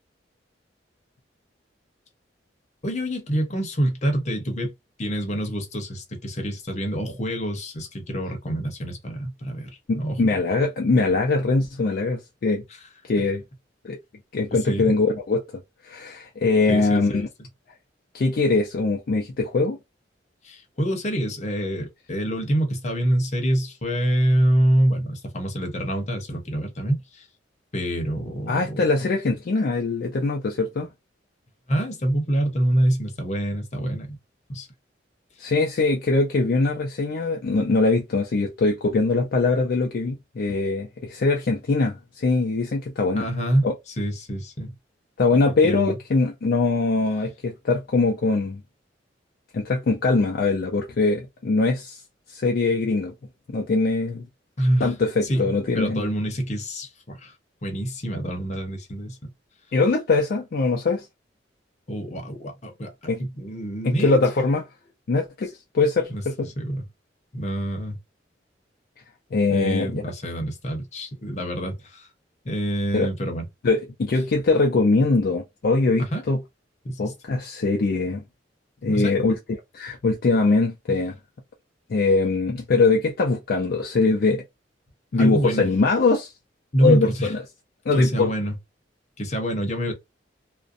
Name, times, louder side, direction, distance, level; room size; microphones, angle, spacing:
voice 1, 2.8-4.7 5.0-10.2 14.5-14.9 16.7-17.3 20.4-27.2 27.7-28.9 31.7-34.2 34.5-34.7 43.1-44.7 45.6-46.0 54.6-54.9 55.2-57.3 57.6-59.3 61.9-62.9 63.2-64.2 66.1-66.2 66.6-66.8 67.3-68.0 69.5-72.1 72.4-73.5 76.0-76.2 76.8-77.1 78.9-79.1 85.2-85.7 86.7-87.3 87.9-88.6 89.2-89.9, right 1 dB, 40° left, 0.8 m, -26 dB
voice 2, 9.9-12.6 13.1-13.4 13.8-14.0 14.3-15.4 15.8-17.3 18.1-19.8 28.5-30.9 35.4-43.3 43.6-43.7 45.2-48.6 49.5-52.0 52.3-53.1 53.5-54.3 54.8-56.1 59.7-61.1 63.1-63.2 63.8-64.6 65.1-66.5 69.3-70.0 72.9-73.1 73.6-76.4 77.0-78.2 78.8-79.4 79.7-81.2 81.9-84.4 85.1-86.3 86.8-87.4 87.9-88.3, left 3 dB, 55° left, 0.4 m, -22 dB
2.5 x 2.1 x 2.5 m
head